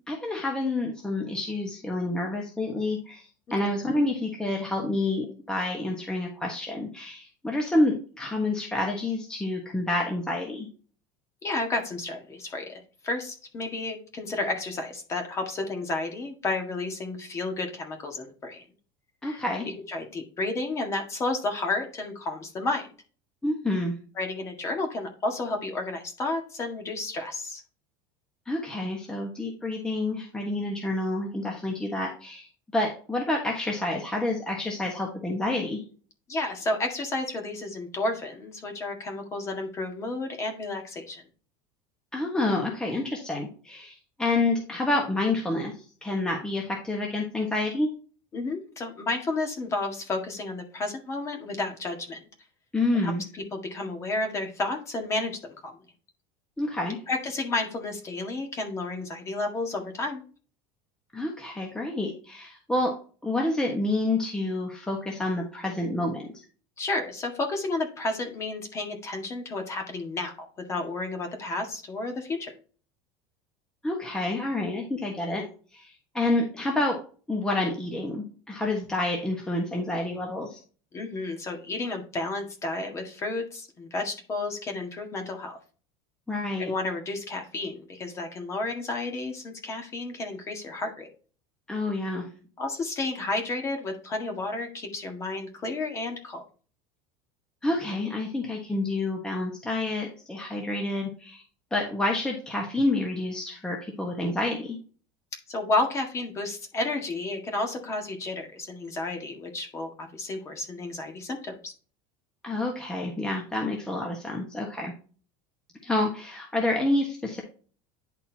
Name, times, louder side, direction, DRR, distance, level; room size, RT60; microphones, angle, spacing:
voice 1, 0.1-10.7 19.2-19.7 23.4-24.0 28.5-32.5 32.7-35.8 42.1-45.7 46.0-47.9 52.7-53.2 56.6-57.0 61.1-62.9 63.2-66.2 73.8-75.4 75.7-77.0 77.3-80.6 86.3-86.7 91.7-92.3 97.6-101.4 101.7-104.8 112.4-114.9 115.8-117.4, left 2 dB, 5° left, 0 dB, 1.3 m, -28 dB
voice 2, 11.4-18.6 19.2-19.4 19.9-22.9 24.2-27.6 36.3-41.2 48.3-52.2 53.0-53.1 53.5-55.7 57.1-60.2 66.8-70.3 70.7-72.5 80.9-85.6 86.6-91.1 92.6-96.4 105.5-111.7, left 2 dB, 25° left, 4 dB, 1.8 m, -31 dB
10.5 x 4.5 x 2.8 m, 0.39 s
cardioid pair, 155°, 12 cm